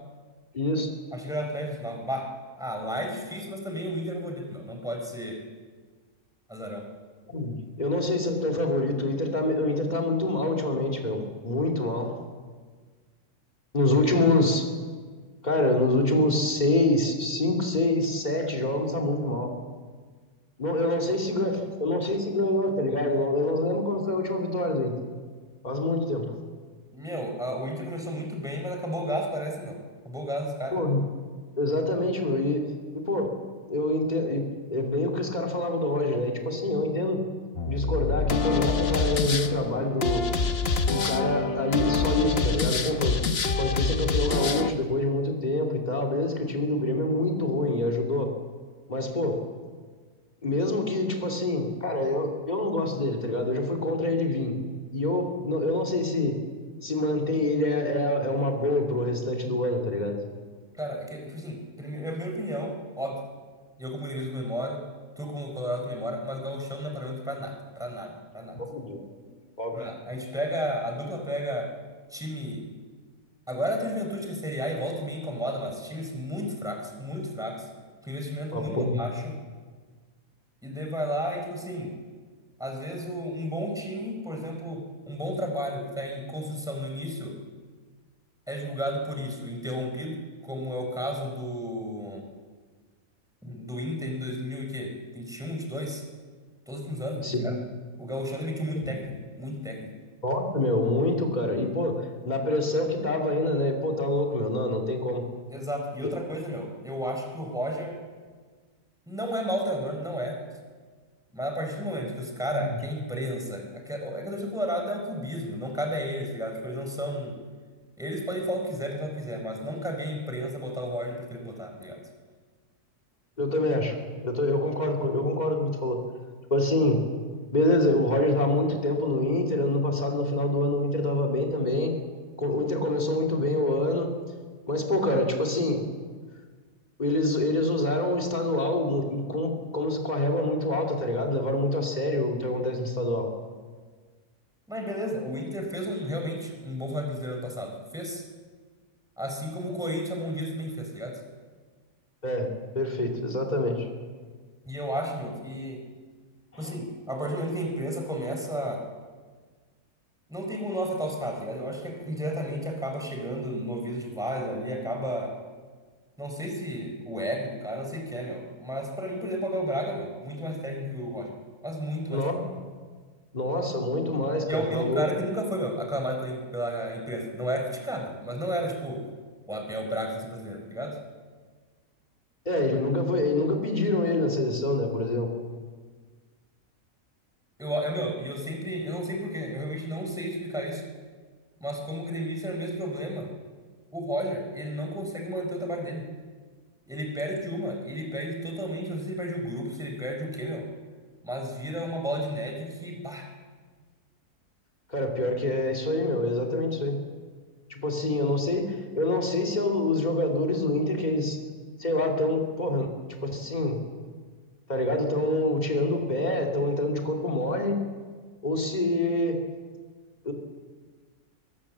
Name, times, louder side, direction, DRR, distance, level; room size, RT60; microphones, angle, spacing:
voice 1, 0.5-0.9 7.3-12.1 13.7-14.6 15.4-19.5 20.6-24.9 25.6-26.3 30.7-31.0 31.6-32.6 32.9-33.3 33.7-37.3 37.7-40.2 40.8-43.2 43.6-48.3 48.9-49.4 50.4-54.6 54.9-56.4 56.8-60.2 68.5-69.0 69.6-69.9 78.5-79.0 97.2-97.5 98.8-98.9 100.2-105.3 106.0-106.1 112.5-112.8 123.4-124.0 124.2-126.0 126.5-127.0 127.5-131.9 132.4-134.1 134.7-135.8 137.0-143.3 152.2-153.9 156.5-156.7 172.1-172.4 173.3-175.1 182.4-185.3 204.9-207.0 207.7-211.4 211.8-212.9 213.2-213.8 214.7-217.8 218.4-219.4 220.2-220.3, left 2 dB, 25° left, 1 dB, 2.8 m, -26 dB
voice 2, 1.1-2.3 2.6-5.4 6.5-6.9 26.9-29.8 30.0-30.8 60.7-63.2 63.8-64.8 65.2-68.6 69.7-71.7 72.1-72.6 73.5-77.7 78.0-79.3 80.6-82.0 82.6-87.4 88.5-92.2 93.4-96.0 96.7-97.5 98.0-99.9 105.5-108.0 109.1-110.4 111.3-117.4 118.0-122.0 144.7-148.2 149.2-151.2 154.6-155.8 156.6-158.8 160.3-165.3 166.2-171.3 171.6-172.2 174.5-179.0 179.5-181.0 187.6-190.8 191.6-193.3 193.9-196.1 196.9-200.7 201.2-203.3, equal, ahead, 2 dB, 4.3 m, -32 dB
sound 1, 37.5-44.7, left 5 dB, 45° left, 1.2 m, -26 dB
23.5 x 18.0 x 7.4 m, 1.5 s
omnidirectional pair, 1.7 m